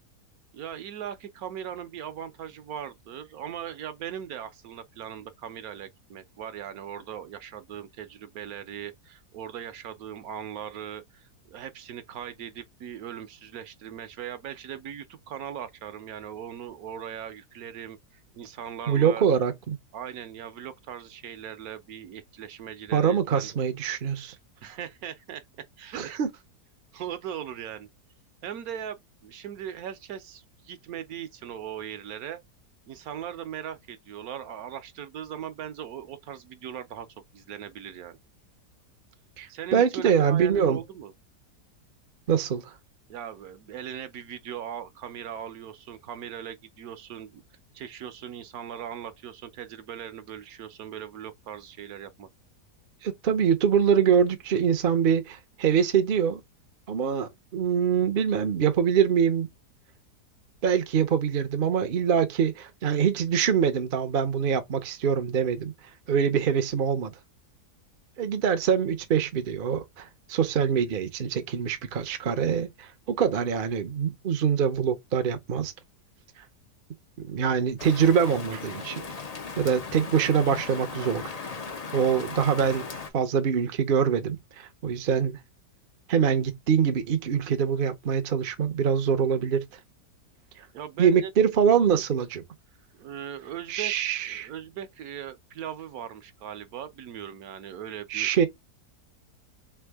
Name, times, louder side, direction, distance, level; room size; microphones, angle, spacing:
voice 1, 0.5-19.3 19.9-23.5 24.6-26.2 26.9-27.9 28.4-32.4 32.9-37.1 37.3-38.2 39.5-41.1 43.1-47.4 47.7-52.3 78.5-78.6 90.7-91.3 92.9-93.9 94.2-98.3, right 9 dB, 70° right, 1.1 m, -39 dB
voice 2, 18.9-19.8 22.9-24.3 25.9-26.3 39.4-40.8 42.3-42.7 53.0-56.4 56.9-59.5 60.6-65.7 66.1-67.1 68.2-75.7 77.3-78.9 79.6-81.3 81.9-85.4 86.1-89.7 90.6-90.7 91.0-92.4 93.7-94.5 98.1-98.5, right 7 dB, 50° right, 0.6 m, -24 dB
Rain, 77.8-83.1, left 5 dB, 60° left, 0.4 m, -37 dB
3.6 x 3.4 x 3.4 m
omnidirectional pair, 1.8 m